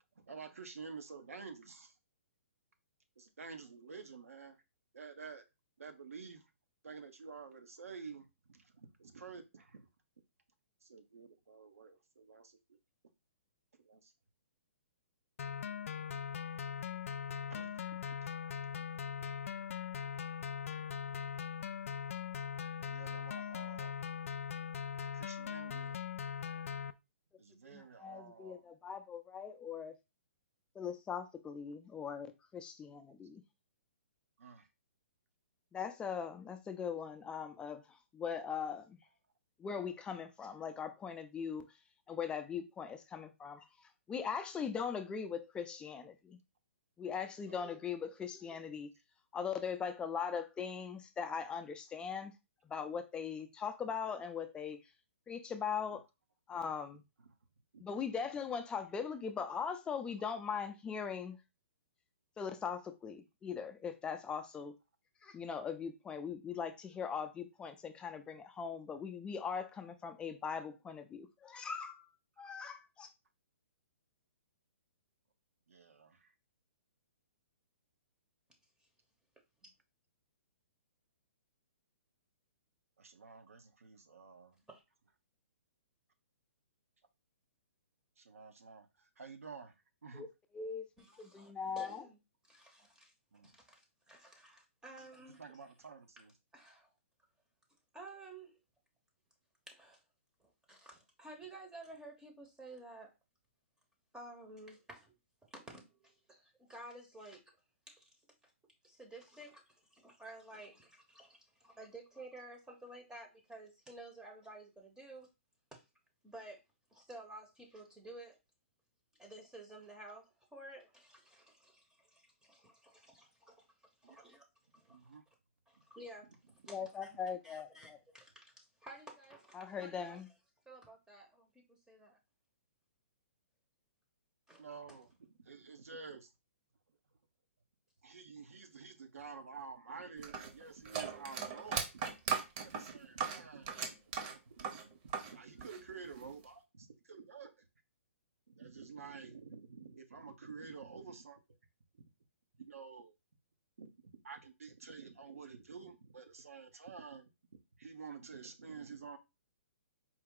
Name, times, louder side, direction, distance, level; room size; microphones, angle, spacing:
voice 1, 0.2-2.0 3.2-4.6 4.9-5.5 5.8-6.5 6.8-9.9 10.8-12.8 13.8-14.1 16.1-16.2 16.8-17.1 17.4-18.0 18.8-19.0 22.8-24.1 25.1-26.1 27.4-28.7 34.4-34.7 47.4-47.6 57.7-57.8 72.4-72.5 75.7-76.3 83.0-84.6 88.2-89.7 90.0-90.3 93.3-93.5 95.2-96.3 124.1-124.2 124.9-125.2 126.8-126.9 134.6-135.1 135.4-136.3 138.0-141.9 142.5-143.7 144.5-145.0 145.3-147.7 148.5-151.4 152.6-153.1 153.8-159.2, right 5 dB, 85° right, 1.0 m, -50 dB
sound 1, 15.4-26.9, left 8 dB, 75° left, 0.4 m, -40 dB
voice 2, 27.6-29.9 30.8-32.3 32.5-33.4 35.7-37.8 38.1-39.0 39.6-41.6 42.1-43.7 44.1-46.4 47.0-48.9 49.3-52.3 52.7-54.8 55.3-56.0 56.5-57.0 57.8-61.4 62.4-64.7 65.2-72.1 72.4-73.1 90.1-90.3 90.5-90.8 91.2-92.0 126.7-128.0 129.5-130.3, left 6 dB, 15° left, 0.5 m, -40 dB
voice 3, 91.0-92.2 92.5-93.1 93.4-95.4 96.2-96.3 96.5-96.9 97.9-98.6 99.7-100.0 100.7-103.1 104.1-105.1 105.4-107.4 107.9-108.1 108.4-108.5 108.8-109.6 109.9-115.3 115.7-115.8 116.2-116.6 116.9-118.4 119.2-123.7 124.0-124.4 124.7-125.0 125.7-126.3 126.7-127.1 127.4-130.2 130.7-132.2 134.5-134.6, right 2 dB, 10° right, 0.8 m, -53 dB
sound 2, 140.2-145.3 145.6-146.4, right 6 dB, 40° right, 0.9 m, -38 dB
4.6 x 2.3 x 3.7 m
hypercardioid pair, 135°, 7 cm